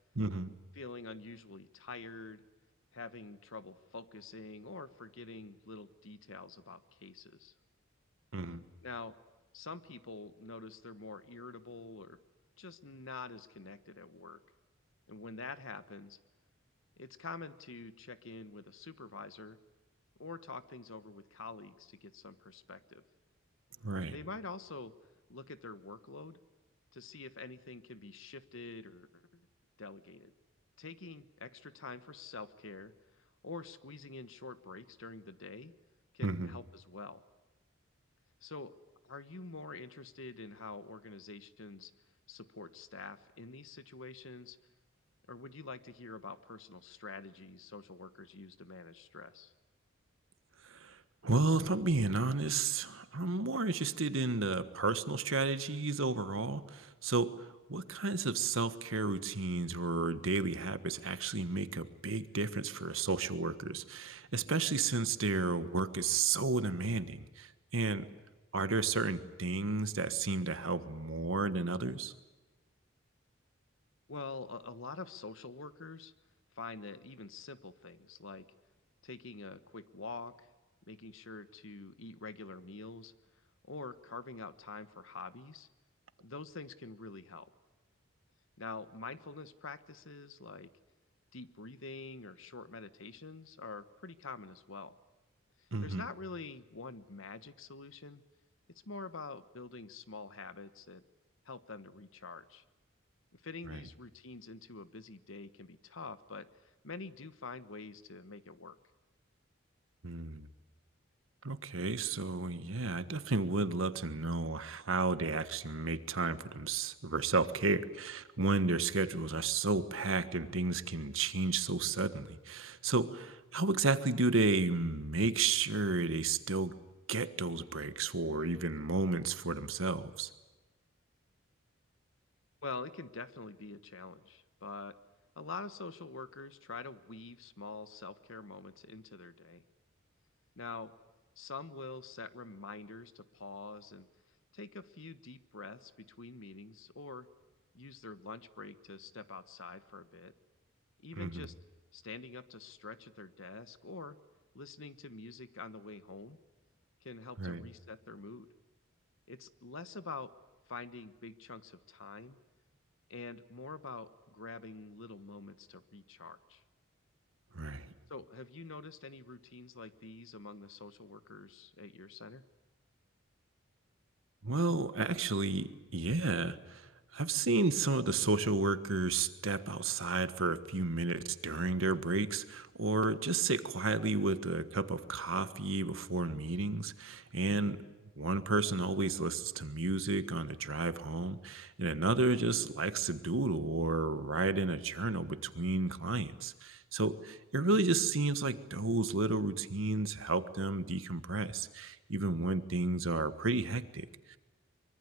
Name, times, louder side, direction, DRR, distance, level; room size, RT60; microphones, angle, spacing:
voice 1, 0.2-0.5 8.3-8.6 23.8-24.1 36.2-36.5 50.7-51.0 51.2-68.1 68.5-72.1 95.7-96.0 103.7-103.8 110.0-110.5 111.4-126.7 127.1-130.3 151.2-151.5 157.4-157.6 167.5-167.9 174.4-176.8 177.1-187.8 188.2-204.4, right 3 dB, 85° right, 13 dB, 1.5 m, -32 dB
voice 2, 0.7-2.4 2.9-7.5 8.8-9.2 9.5-12.2 12.6-14.4 15.1-16.2 17.0-19.6 20.2-23.0 24.1-24.9 25.3-26.4 26.9-29.4 29.8-30.3 30.8-32.9 33.4-35.7 36.1-37.2 38.4-38.7 39.0-41.9 42.3-44.6 45.3-49.5 74.1-76.1 76.5-78.5 79.0-80.5 80.9-83.1 83.6-85.7 86.2-87.5 88.6-90.7 91.3-94.9 95.8-98.2 98.9-101.0 101.4-102.6 103.3-108.8 132.6-135.0 135.4-139.6 140.6-140.9 141.4-144.1 144.5-147.3 147.7-150.3 151.0-151.5 151.9-154.2 154.5-156.4 157.0-158.5 159.3-160.3 160.7-162.4 163.1-166.6 168.1-172.4, left 3 dB, 85° left, 14 dB, 1.3 m, -46 dB
24.0 x 23.5 x 9.7 m, 1.1 s
head